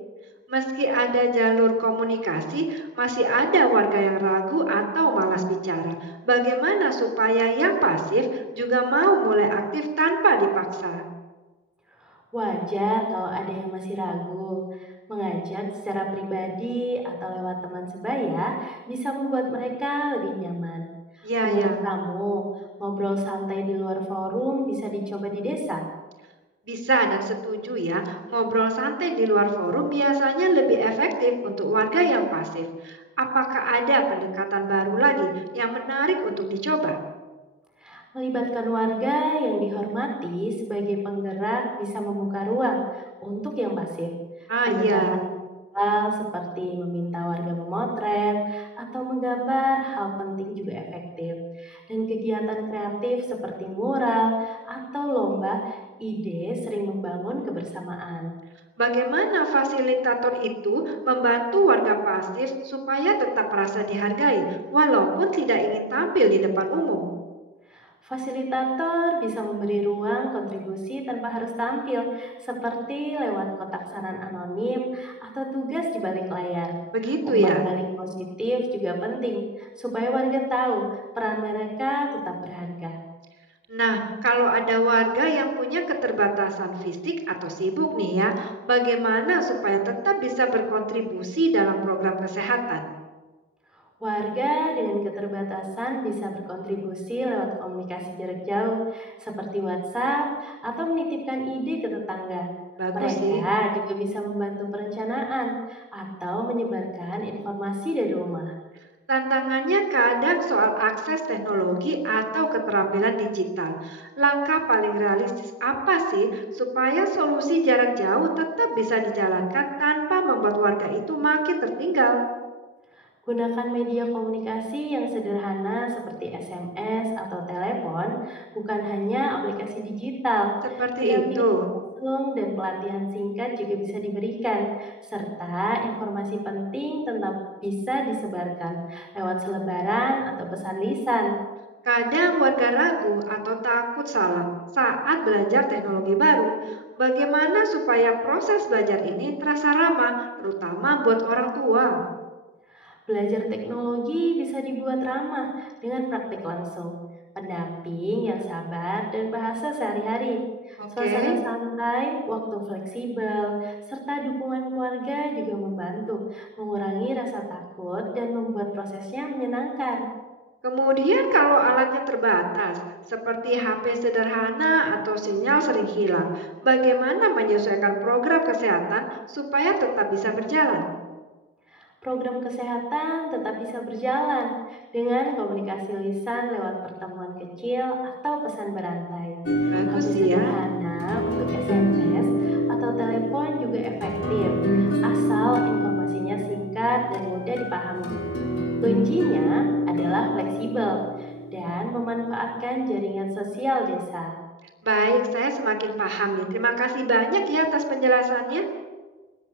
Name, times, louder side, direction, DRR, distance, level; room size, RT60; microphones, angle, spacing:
voice 1, 0.5-6.0 6.2-11.0 21.2-21.8 26.7-37.0 44.5-45.2 58.8-67.1 76.9-77.7 83.7-92.9 102.8-103.4 109.1-115.3 115.6-122.2 130.8-131.7 141.8-144.5 144.8-150.1 150.4-152.0 160.8-161.4 170.6-172.8 173.1-180.9 189.7-190.6 204.8-208.6, right 2 dB, 90° right, 7 dB, 3.2 m, -22 dB
voice 2, 12.0-20.9 21.4-22.5 22.8-25.8 37.8-44.1 44.7-45.2 45.7-58.3 67.7-76.8 77.2-83.0 94.0-102.5 102.9-108.5 123.0-131.4 132.0-137.4 137.6-141.4 152.7-157.0 157.4-160.4 160.7-170.1 181.7-198.1 198.8-204.4, right 1 dB, 5° right, 1 dB, 5.4 m, -28 dB
sound 1, 189.5-201.9, equal, 90° left, 5.6 m, -26 dB
21.5 x 18.5 x 7.1 m, 1.2 s
head